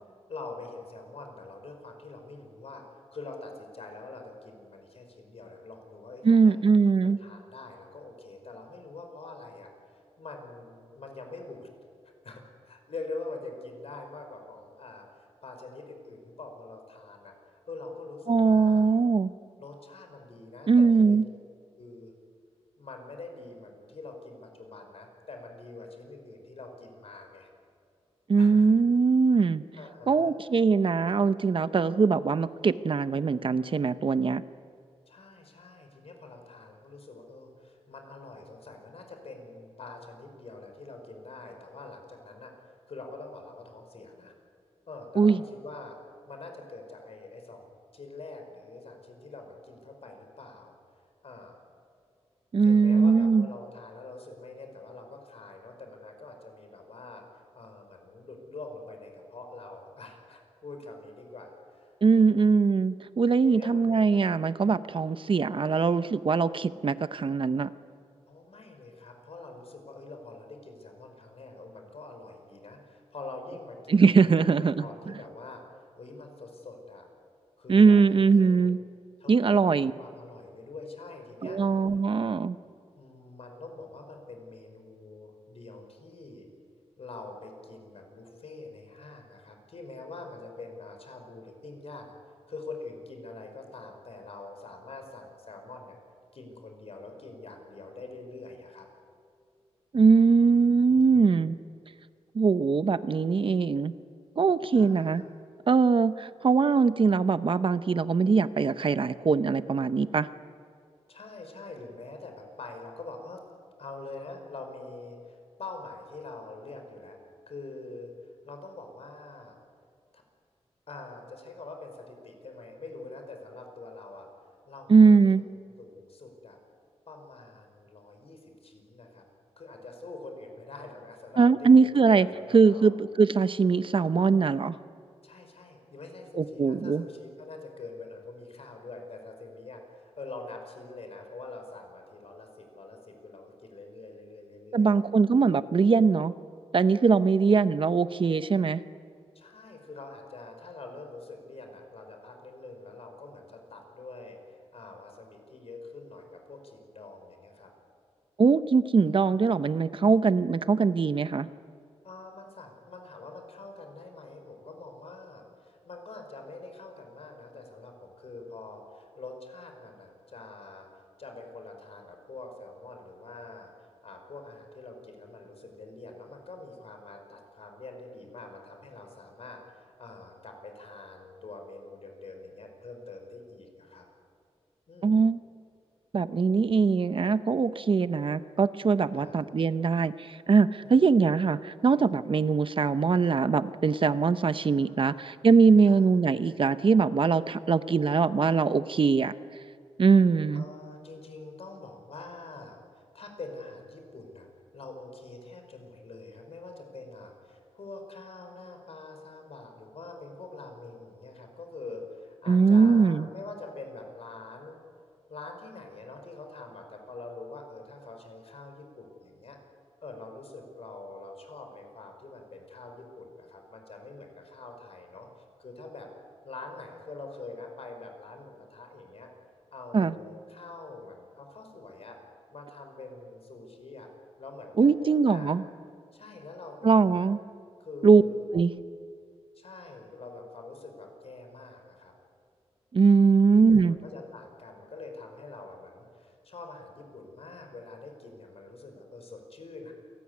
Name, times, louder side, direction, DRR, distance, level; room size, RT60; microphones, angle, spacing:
voice 1, 0.3-2.8 3.1-6.6 7.0-11.7 12.0-17.3 17.7-18.8 19.6-21.2 21.8-22.1 22.8-27.5 28.4-28.8 29.8-30.3 35.1-42.5 42.9-44.3 44.9-46.0 46.3-51.0 51.2-51.5 52.6-62.5 63.4-64.1 68.3-77.1 77.6-78.7 79.2-81.6 83.0-86.5 87.0-92.1 92.5-96.0 96.3-98.9 100.9-101.5 104.7-105.3 111.1-113.4 113.8-117.2 117.5-119.6 120.1-120.2 120.9-124.3 124.7-125.4 125.8-126.6 127.1-129.2 129.6-132.9 135.2-145.0 149.4-157.7 159.0-159.4 162.0-170.9 171.2-184.1 184.9-185.2 189.1-189.4 190.8-191.0 194.6-195.3 195.8-196.1 200.5-204.5 204.7-214.8 215.3-219.6 220.0-226.1 226.4-229.3 229.7-232.2 232.5-234.1 234.4-235.6 236.1-237.3 237.8-238.4 239.6-242.1 243.6-249.9, left 3 dB, 65° left, 5 dB, 5.3 m, -45 dB
voice 2, 6.2-7.2 18.3-19.3 20.7-21.2 28.3-29.6 30.1-34.4 45.2-45.4 52.5-53.5 62.0-67.7 73.9-74.8 77.7-78.8 79.3-79.9 81.4-82.6 99.9-101.6 102.3-103.9 104.4-105.2 105.7-110.3 124.9-125.4 131.4-134.8 136.4-137.0 144.7-146.3 146.7-148.8 158.4-161.5 185.0-185.4 186.1-199.3 200.0-200.7 212.5-213.3 229.9-230.1 234.8-235.6 236.8-237.4 238.0-238.2 238.5-238.7 242.9-244.0, right 5 dB, 50° right, 13 dB, 0.8 m, -22 dB
28.0 x 18.5 x 9.7 m, 2.3 s
wide cardioid pair, 100°, 11 cm